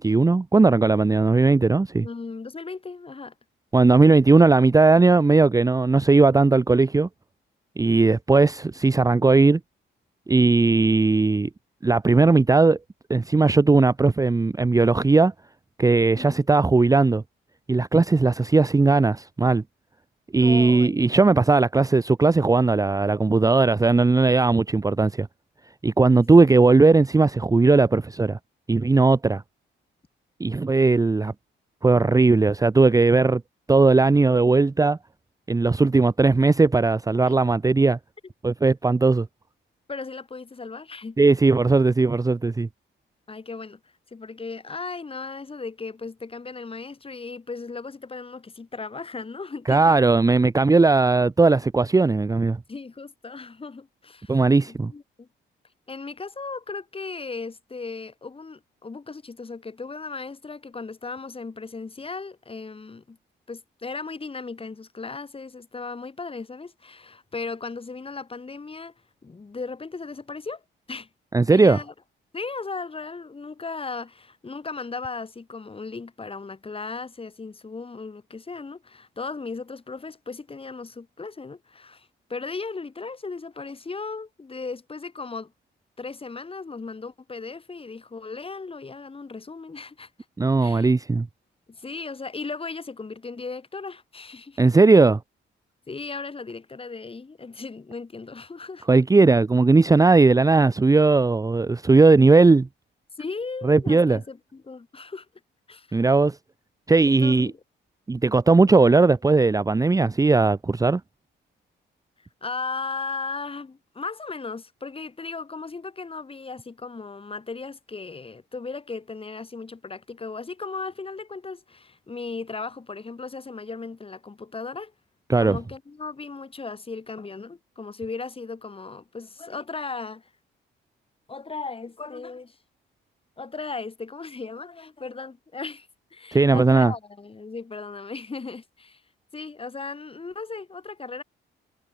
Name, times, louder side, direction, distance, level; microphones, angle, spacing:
voice 1, 0.0-2.1 3.7-7.1 7.8-9.6 10.3-11.5 11.8-12.8 13.1-15.3 15.8-17.2 17.7-19.6 20.3-25.3 25.8-28.4 28.7-29.4 30.4-31.3 31.8-33.4 33.7-35.0 35.5-38.0 38.4-39.3 41.2-42.7 49.7-52.6 54.3-54.9 71.3-71.8 90.4-91.3 94.6-95.2 98.9-102.7 103.6-104.2 105.9-106.4 106.9-107.5 108.1-111.0 125.3-125.6 136.3-136.9, right 3 dB, 15° right, 0.8 m, -18 dB
voice 2, 2.0-3.3 16.2-16.5 20.4-21.0 26.2-26.3 34.3-34.6 37.2-37.3 39.9-41.2 43.3-43.8 44.1-50.0 52.7-54.4 54.7-55.3 55.9-63.2 63.5-68.9 69.2-70.6 70.9-71.1 71.5-71.9 72.3-85.5 86.0-90.1 90.6-90.9 91.7-94.6 95.9-98.9 103.1-105.3 105.7-106.1 107.0-107.5 112.2-124.9 125.4-130.3 131.3-132.6 133.4-139.0 139.3-141.2, left 4 dB, 30° left, 5.9 m, -36 dB
cardioid pair, 90°, 20 cm